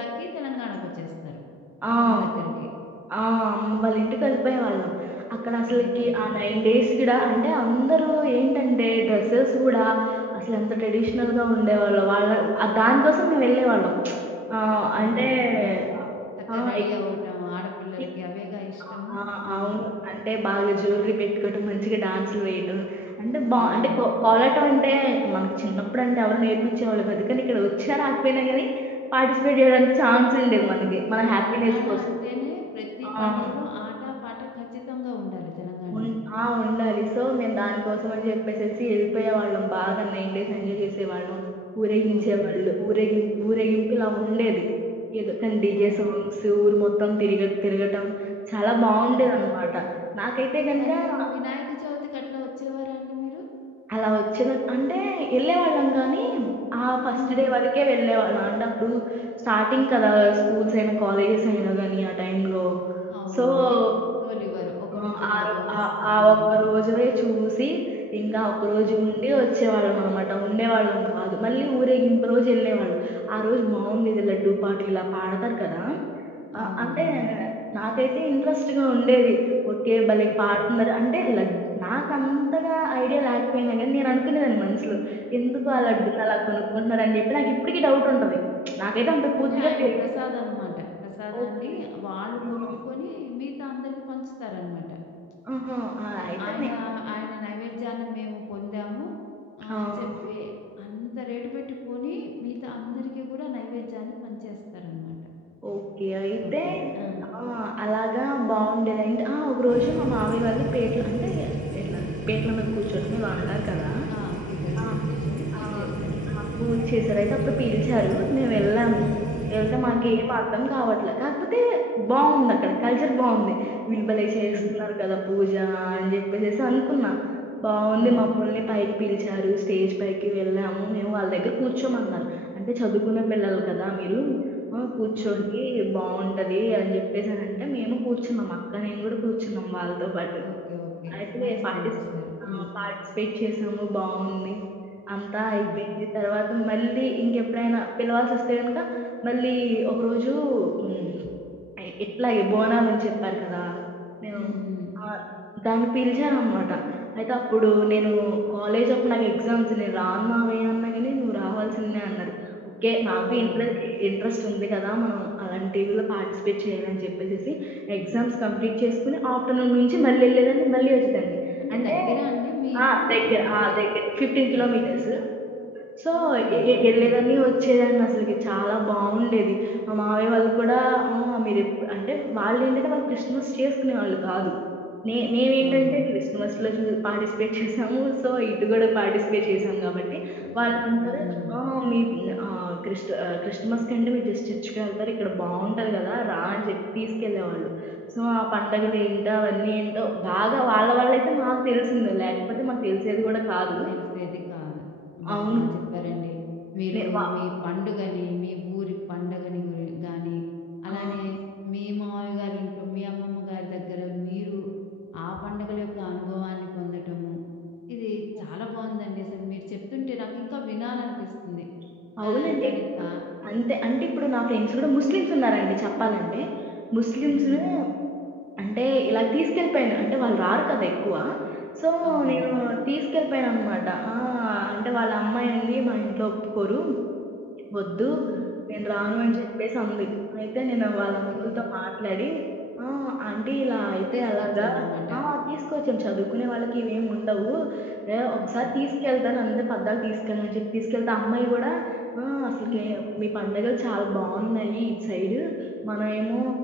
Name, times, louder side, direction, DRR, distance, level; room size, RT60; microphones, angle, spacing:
voice 1, 0.0-1.4 1.9-2.7 5.7-6.2 14.8-15.9 16.4-19.9 23.6-24.0 31.1-36.2 42.1-42.6 43.5-43.6 45.7-46.1 49.0-49.3 50.7-53.5 57.1-57.5 63.1-63.8 64.2-66.7 68.8-69.0 76.5-77.2 80.2-80.7 85.8-86.1 89.4-95.0 96.2-99.1 99.6-100.5 100.8-105.2 106.4-107.3 114.1-116.4 119.0-119.2 119.8-120.2 124.3-124.7 128.0-128.3 135.1-135.5 140.4-142.7 145.5-145.8 154.3-154.9 163.1-163.7 171.6-173.8 174.5-174.9 176.1-177.2 185.6-186.1 190.4-191.6 203.8-204.9 205.2-206.4 206.7-210.4 210.8-211.4 211.6-214.7 215.1-217.4 217.9-221.7 222.2-223.2 227.3-227.8 232.0-232.5 238.1-238.5 239.0-239.4 241.0-241.7 244.1-245.2 248.4-248.8 252.6-252.9 256.3-256.5, left 5 dB, 75° left, 2 dB, 0.5 m, -33 dB
voice 2, 1.8-2.2 3.1-14.2 14.5-16.1 16.5-16.8 18.9-32.0 33.0-33.5 35.9-41.4 41.8-44.7 45.1-49.9 50.1-51.3 53.9-64.0 64.9-76.0 76.5-88.4 88.8-90.0 91.3-91.8 92.4-92.7 95.5-96.7 99.7-100.2 105.6-107.0 107.3-114.1 114.8-115.0 115.5-115.9 116.3-119.1 119.5-127.2 127.6-134.4 134.7-140.4 141.1-141.8 142.4-144.6 145.1-151.3 151.8-153.8 154.2-154.5 155.0-155.2 155.6-162.5 162.8-172.2 172.7-175.3 176.0-184.6 185.0-191.2 191.5-203.9 205.2-205.6 206.9-207.3 210.9-211.2 222.2-222.7 223.4-226.5 226.9-227.9 228.6-237.0 237.7-238.2 238.7-242.4 242.8-244.8 245.1-256.5, right 1 dB, 5° right, 0 dB, 0.4 m, -24 dB
sound 1, 109.7-119.7, right 2 dB, 25° right, 1.0 m, -30 dB
5.7 x 4.3 x 5.6 m, 2.6 s
cardioid pair, 125°, 31 cm